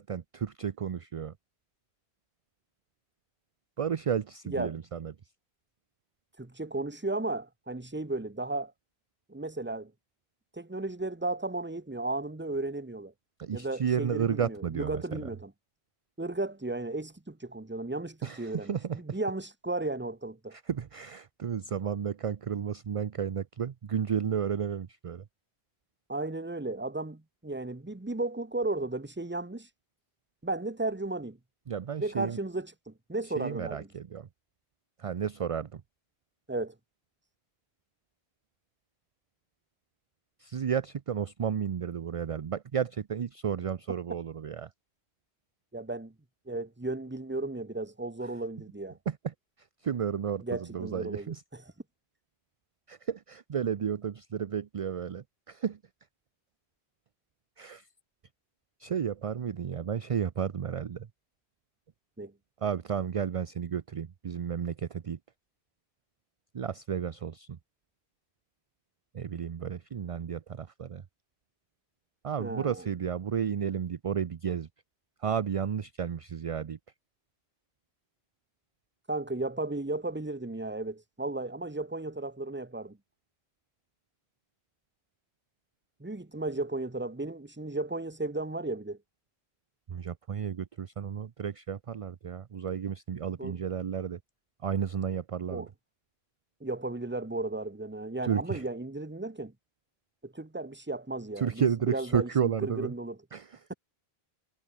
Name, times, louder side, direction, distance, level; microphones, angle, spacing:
voice 1, 0.0-1.3 3.8-5.1 13.4-15.3 18.2-19.2 20.5-25.2 31.7-32.4 33.2-34.3 35.0-35.8 40.4-44.7 49.1-49.3 49.8-51.4 52.9-55.8 57.6-57.9 58.8-61.1 62.6-65.2 66.5-67.6 69.1-71.0 72.2-74.7 75.2-76.8 89.9-94.2 94.6-95.7 98.2-98.6 101.4-102.9 103.3-103.6, right 7 dB, 45° right, 0.5 m, -32 dB
voice 2, 6.4-8.7 9.3-9.9 10.5-13.1 13.5-15.5 16.2-20.6 26.1-29.7 30.4-31.4 32.0-33.9 36.5-36.7 45.7-46.1 46.5-49.0 50.4-51.6 62.2-62.3 72.4-72.9 79.1-83.0 86.0-89.0 93.4-93.6 95.5-95.7 96.6-99.5 100.2-103.2 103.7-103.8, right 2 dB, 10° right, 1.0 m, -34 dB
omnidirectional pair, 1.1 m